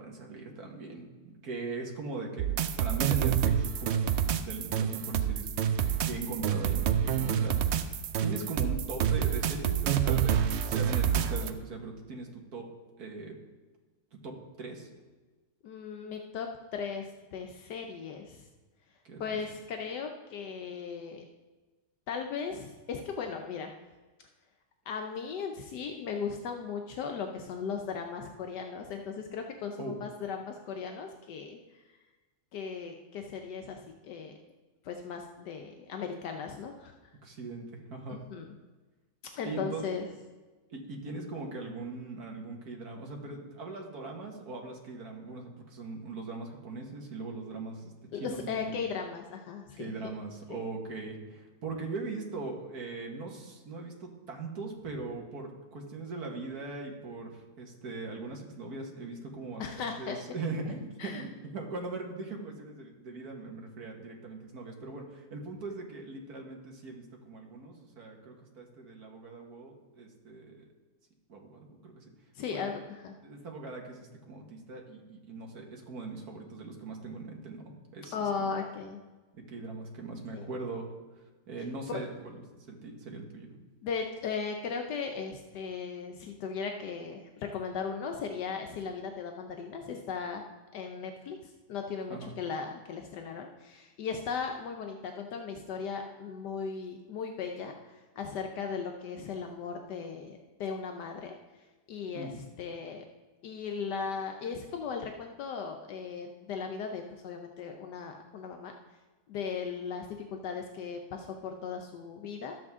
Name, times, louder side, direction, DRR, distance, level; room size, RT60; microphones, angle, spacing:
voice 1, 0.0-4.0 4.4-12.7 13.0-13.3 14.2-14.9 19.1-19.3 29.8-30.0 37.2-38.2 39.4-39.9 40.7-47.9 48.2-48.7 49.8-70.6 71.3-72.0 72.5-72.7 73.2-78.3 79.3-80.9 81.5-82.3 82.7-83.5 92.1-92.3 102.1-102.4, right 3 dB, 65° right, 1 dB, 2.0 m, -40 dB
Melodic Synths, 2.4-11.5, right 9 dB, 85° right, 0.6 m, -28 dB
voice 2, 15.6-18.5 19.2-21.2 22.1-23.7 24.9-31.6 32.5-34.4 34.8-37.1 38.1-38.5 39.4-40.1 48.1-49.9 50.5-50.6 59.6-60.2 61.0-61.2 72.3-73.1 78.1-79.0 80.3-80.5 81.9-82.0 83.8-90.4 90.7-101.3 101.9-103.0 103.4-108.7 109.3-112.6, left 6 dB, 80° left, 4 dB, 1.3 m, -37 dB
12.5 x 7.6 x 3.6 m, 1.3 s
omnidirectional pair, 1.8 m